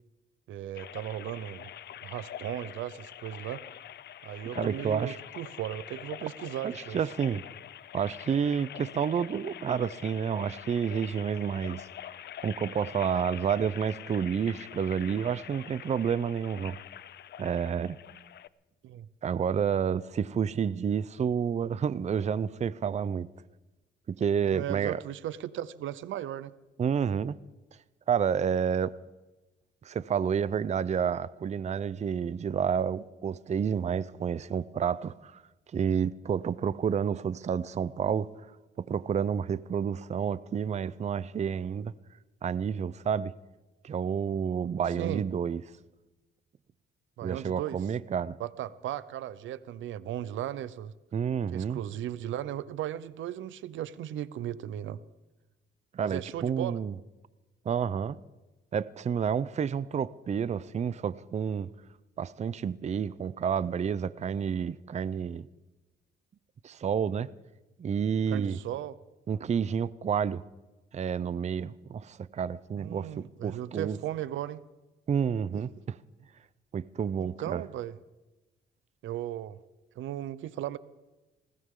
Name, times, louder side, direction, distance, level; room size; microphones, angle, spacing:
voice 1, 0.5-1.7 2.0-3.6 4.2-7.0 18.8-19.1 24.5-26.5 45.0-45.2 47.2-47.8 48.4-50.9 51.5-55.0 56.0-56.8 68.3-69.0 72.7-74.6 77.2-78.0 79.0-79.6 80.0-80.8, right 12 dB, 80° right, 0.7 m, -36 dB
sound 1, 0.7-18.5, left 11 dB, 55° left, 0.6 m, -45 dB
voice 2, 4.5-5.2 6.6-7.4 7.9-11.9 12.4-16.8 17.4-18.0 19.2-23.3 24.1-25.0 26.8-27.4 28.1-28.9 29.8-35.4 35.7-38.3 38.9-41.9 42.4-43.3 43.8-45.6 47.2-48.4 51.1-51.8 55.9-56.9 57.7-58.2 58.7-61.7 62.2-65.5 66.6-67.3 67.8-68.6 69.3-70.4 70.9-74.0 75.1-76.0 76.7-77.6, right 7 dB, 35° right, 0.5 m, -29 dB
20.0 x 19.5 x 3.8 m
cardioid pair, 90°, 20 cm